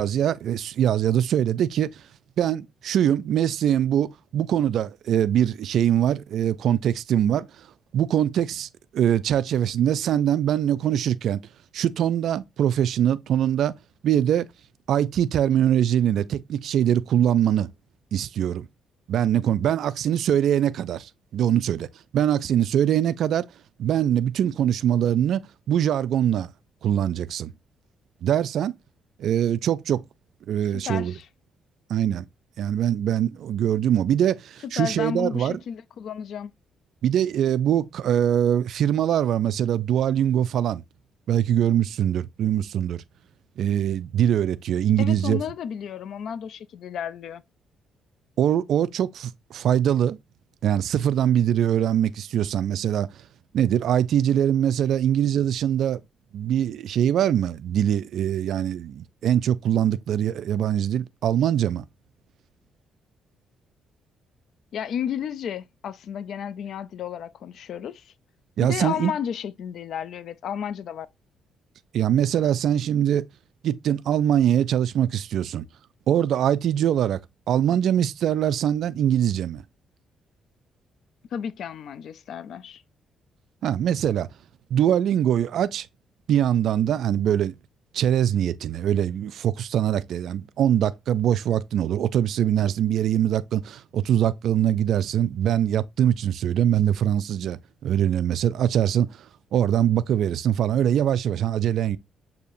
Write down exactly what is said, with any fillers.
ya yaz ya da söyledi ki ben şuyum, mesleğim bu, bu konuda e, bir şeyim var, e, kontekstim var. Bu konteks e, çerçevesinde senden benle konuşurken şu tonda, professional tonunda, bir de I T terminolojiyle teknik şeyleri kullanmanı istiyorum. Ben ne konu ben aksini söyleyene kadar de onu söyle. Ben aksini söyleyene kadar benle bütün konuşmalarını bu jargonla kullanacaksın dersen e, çok çok e, şey olur. Aynen. Yani ben ben gördüğüm o. Bir de Süper, şu şeyler ben bunu var. Bu şekilde kullanacağım. Bir de e, bu e, firmalar var mesela Duolingo falan. Belki görmüşsündür, duymuşsundur. E, dil öğretiyor. İngilizce. Evet, onları da biliyorum. Onlar da o şekilde ilerliyor. O, o çok faydalı. Yani sıfırdan bir dili öğrenmek istiyorsan mesela nedir? I T'cilerin mesela İngilizce dışında bir şey var mı? Dili e, yani en çok kullandıkları yabancı dil Almanca mı? Ya İngilizce aslında genel dünya dili olarak konuşuyoruz. Ya bir de Almanca in... şeklinde ilerliyor. Evet, Almanca da var. Ya mesela sen şimdi gittin Almanya'ya çalışmak istiyorsun. Orada I T'ci olarak Almanca mı isterler senden, İngilizce mi? Tabii ki Almanca isterler. Ha, mesela Duolingo'yu aç, bir yandan da hani böyle çerez niyetine, öyle fokuslanarak değil. Yani on dakika boş vaktin olur. Otobüse binersin, bir yere yirmi dakika, otuz dakikalığına gidersin. Ben yaptığım için söylüyorum. Ben de Fransızca öğreniyorum mesela. Açarsın, oradan bakıverirsin falan. Öyle yavaş yavaş, hani acelen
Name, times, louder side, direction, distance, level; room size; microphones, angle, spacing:
voice 1, 0.0-1.9 2.4-7.7 7.9-11.4 11.7-13.7 14.0-14.5 14.9-17.7 18.1-18.7 19.1-21.9 22.1-23.4 23.8-25.4 25.7-26.5 26.8-27.5 28.2-28.7 29.2-30.0 30.5-31.1 31.9-32.2 32.6-35.6 37.0-40.8 41.3-43.0 43.6-45.4 48.4-50.2 50.6-53.1 53.5-56.0 56.3-61.8 68.6-69.1 71.9-73.2 73.6-75.6 76.1-77.2 77.5-79.6 83.6-84.3 84.7-85.9 86.3-87.6 87.9-99.1 99.5-102.0, right 10 dB, 70° right, 0.3 m, -23 dB
voice 2, 30.7-31.3 34.6-36.5 45.0-47.4 64.7-68.1 68.6-71.1 81.3-82.8, left 8 dB, 70° left, 0.4 m, -32 dB
6.7 x 2.8 x 2.5 m
cardioid pair, 90°, 0 cm